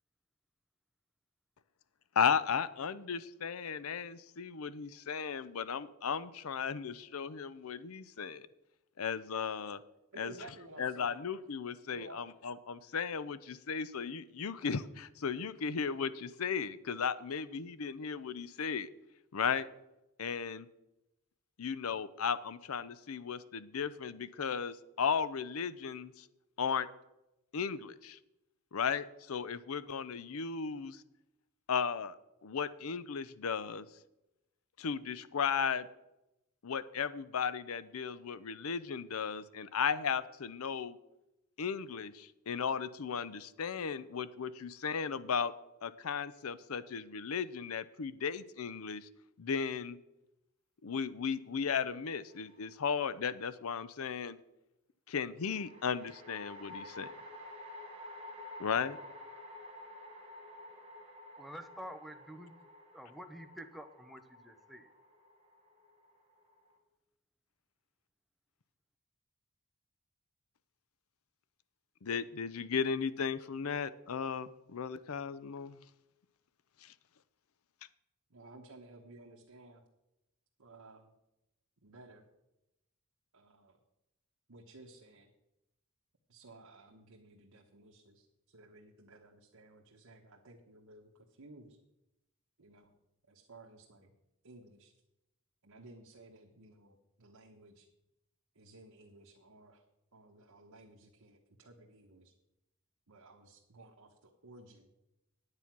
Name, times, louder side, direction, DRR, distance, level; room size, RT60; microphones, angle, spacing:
voice 1, 2.2-8.5 9.0-9.8 10.2-10.3 10.8-18.9 19.3-19.7 20.2-20.7 21.6-26.3 26.6-26.9 27.5-28.2 28.7-31.0 31.7-32.1 32.4-33.9 34.8-35.9 36.6-41.0 41.6-45.5 45.8-49.1 49.4-50.0 50.8-54.4 55.1-57.1 58.6-59.0 72.0-75.8 76.8-76.9, left 6 dB, 80° left, 16 dB, 0.6 m, -35 dB
voice 2, 10.1-11.2 11.9-12.2 78.3-79.8 80.6-81.1 81.8-82.2 83.3-83.8 84.5-85.3 86.3-91.8 92.6-92.9 93.3-94.1 94.4-94.9 95.6-97.9 98.5-99.8 100.1-102.3 103.1-104.9, right 2 dB, 90° right, 0 dB, 1.2 m, -55 dB
sound 1, 52.3-53.0 55.4-66.8, left 1 dB, 25° right, 1.9 m, -51 dB
voice 3, 61.4-62.6 62.9-64.9, equal, ahead, 9 dB, 0.8 m, -48 dB
9.7 x 8.6 x 6.0 m, 0.92 s
head